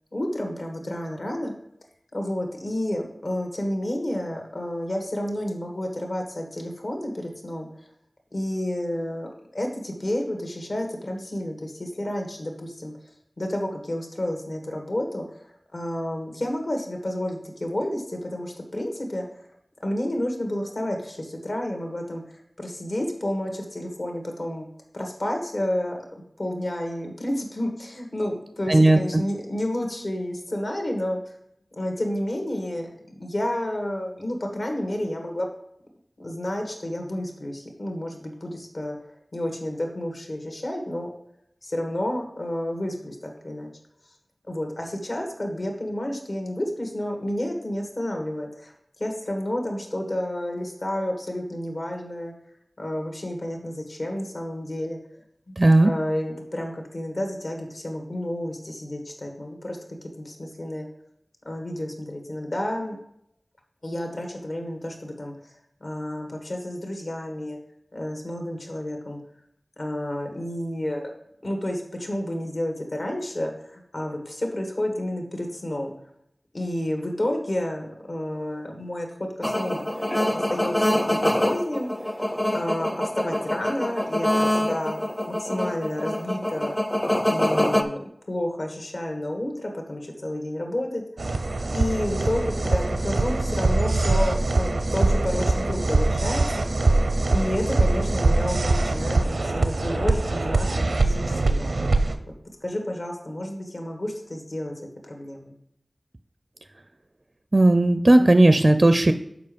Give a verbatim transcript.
утром, прям вот рано-рано. Вот, и, э, тем не менее, э, я все равно не могу отрываться от телефона перед сном. И э, это теперь вот ощущается прям сильно. То есть если раньше, допустим, до того, как я устроилась на эту работу, а, я могла себе позволить такие вольности, потому что, в принципе, мне не нужно было вставать в шесть утра, я могла там просидеть полночи в телефоне, потом проспать э, полдня, и, в принципе, ну, то есть, это, конечно, Понятно. не, не лучший сценарий, но, э, тем не менее, я, ну, по крайней мере, я могла знать, что я высплюсь. И, ну, может быть, буду себя не очень отдохнувшей ощущать, но все равно э, высплюсь так или иначе. Вот. А сейчас как бы я понимаю, что я не высплюсь, но меня это не останавливает. Я все равно там что-то листаю абсолютно неважное, э, вообще непонятно зачем на самом деле. Так. Э, и прям как-то иногда затягивает, все могу новости сидеть читать, могу просто какие-то бессмысленные э, видео смотреть. Иногда я трачу это время на то, чтобы там э, пообщаться с друзьями, э, с молодым человеком. Э, и, ну, то есть, почему бы не сделать это раньше, а вот все происходит именно перед сном. И в итоге э, мой отход ко сну остается поздним, а, а вставать рано, и я прям себя максимально разбито и плохо ощущаю на утро, потом еще целый день работать. И в итоге, когда я прихожу, все равно все тоже порочный круг получается. И это, конечно, меня уже начинает сильно тревожить и заниматься физически. Вот подскажи, пожалуйста, может быть, я могу что-то сделать с этой проблемой? М, Да, конечно, это очень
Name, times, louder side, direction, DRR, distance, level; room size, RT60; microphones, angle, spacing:
voice 1, 0.1-1.5 2.1-7.9 8.3-12.9 13.4-19.5 19.8-24.7 24.9-26.0 26.4-31.3 31.7-35.5 36.2-39.0 39.3-41.1 41.6-43.7 44.5-52.3 52.8-55.0 55.5-55.6 55.8-60.9 61.4-63.0 63.8-65.5 65.8-67.6 67.9-69.2 69.8-71.1 71.4-75.9 76.5-79.8 80.3-81.9 82.5-85.0 85.3-86.8 87.3-91.3 91.7-96.6 97.3-101.9 102.6-105.5, left 1 dB, 60° left, 2 dB, 1.5 m, -30 dB
voice 2, 28.7-29.0 55.6-55.9 107.5-109.1, right 2 dB, 40° right, 8 dB, 0.4 m, -16 dB
sound 1, 79.4-87.8, left 1 dB, 20° left, 0.6 m, -25 dB
sound 2, 91.2-102.1, right 2 dB, 90° right, 0.6 m, -23 dB
6.8 x 5.0 x 5.1 m, 0.76 s
wide cardioid pair, 65°, 0 cm